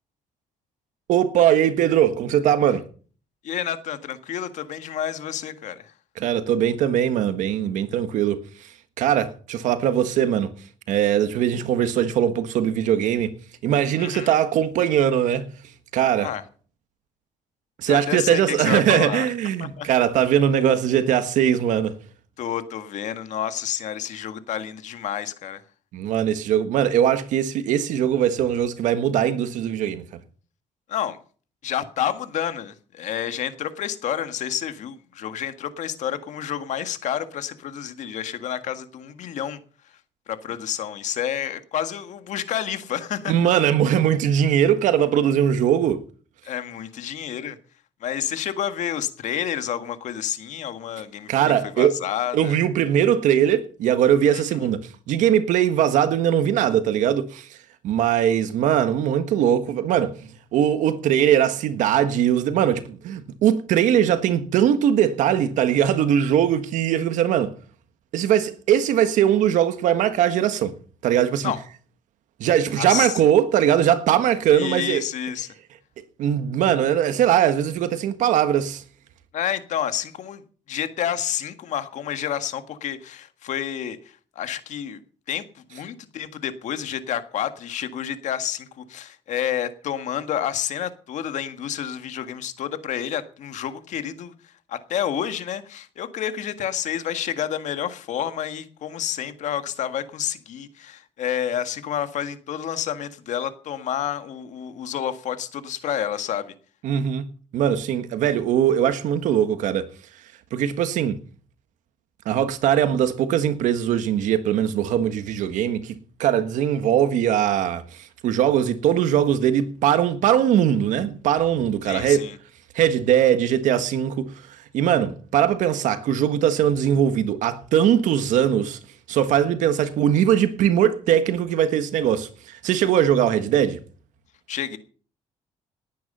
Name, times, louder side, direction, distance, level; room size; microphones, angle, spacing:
voice 1, 1.1-2.9 6.2-8.4 9.0-10.5 10.9-13.3 13.6-15.5 15.9-16.3 17.8-22.0 25.9-30.0 43.2-46.0 51.3-51.9 52.3-54.8 55.1-57.5 57.8-67.5 68.1-70.7 71.0-71.5 72.4-75.0 76.2-78.8 106.8-109.9 110.5-111.2 112.2-115.9 116.2-117.8 118.2-122.2 122.7-124.3 124.7-128.8 129.1-133.8, right 10 dB, 90° right, 1.5 m, -20 dB
voice 2, 3.4-5.9 14.0-14.4 16.2-16.4 17.9-19.3 19.6-19.9 22.4-25.6 30.9-31.2 31.6-39.6 40.3-43.3 46.4-47.6 48.0-52.6 54.3-54.4 71.4-71.6 72.8-73.2 74.5-75.5 79.3-80.4 80.7-84.0 84.4-85.0 85.3-94.3 94.7-106.5 121.8-122.4 134.5-134.8, left 10 dB, 75° left, 1.7 m, -29 dB
18.5 x 9.5 x 5.5 m
cardioid pair, 100°, 13 cm